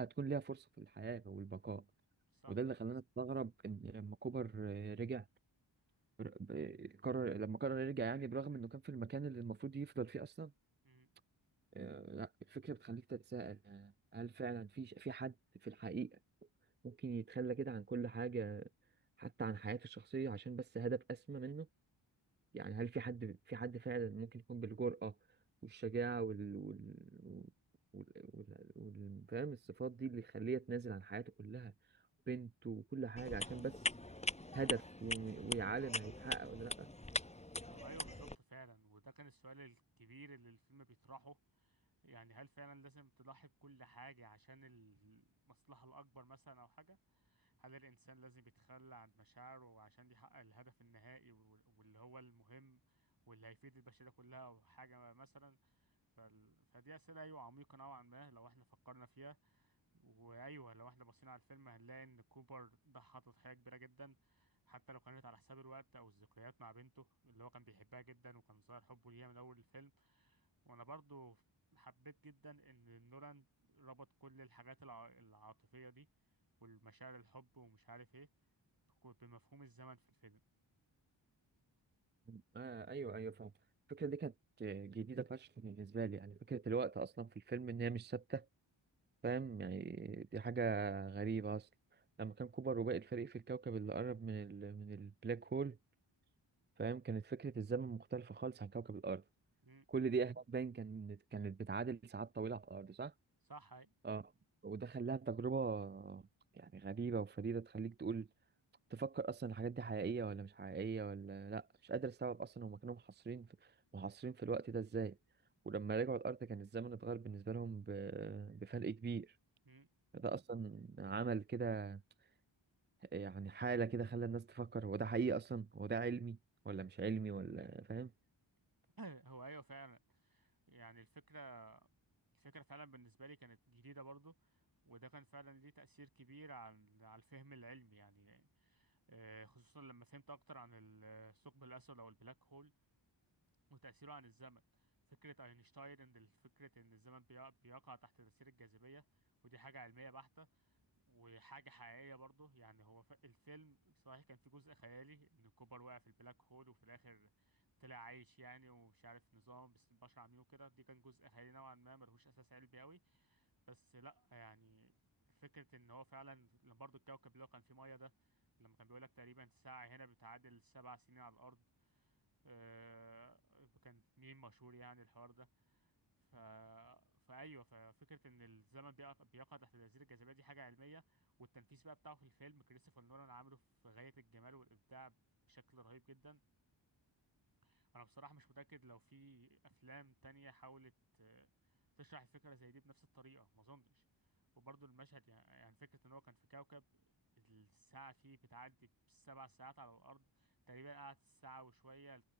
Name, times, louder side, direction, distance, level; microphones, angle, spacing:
voice 1, 0.0-1.8 2.5-5.3 6.2-10.5 11.7-15.3 15.6-16.2 16.8-18.7 19.2-21.7 22.5-25.1 25.6-27.5 27.9-33.9 34.5-36.9 82.3-83.5 83.9-88.5 89.2-91.7 92.2-95.8 96.8-99.2 99.9-103.1 104.0-104.3 104.6-106.2 106.5-108.3 108.9-115.2 115.7-119.4 120.1-122.0 123.0-126.4 126.7-128.1, right 5 dB, 25° right, 0.3 m, -41 dB
sound 1, 33.2-38.3, left 1 dB, 15° left, 2.1 m, -42 dB
voice 2, 37.7-41.4 41.7-47.0 47.3-52.8 53.3-55.6 56.2-71.4 71.7-76.1 76.6-78.3 79.0-80.4 99.7-99.9 103.5-103.9 119.7-119.9 129.0-130.0 130.2-131.9 132.3-134.3 134.8-142.7 143.7-144.6 145.2-149.0 149.4-150.5 151.1-164.9 165.3-168.1 168.6-171.6 172.4-175.5 176.3-185.1 185.5-186.4 187.6-190.9 191.2-191.5 192.0-194.0 194.6-196.8 197.4-202.2, right 3 dB, 45° right, 7.8 m, -57 dB
wide cardioid pair, 70°, 47 cm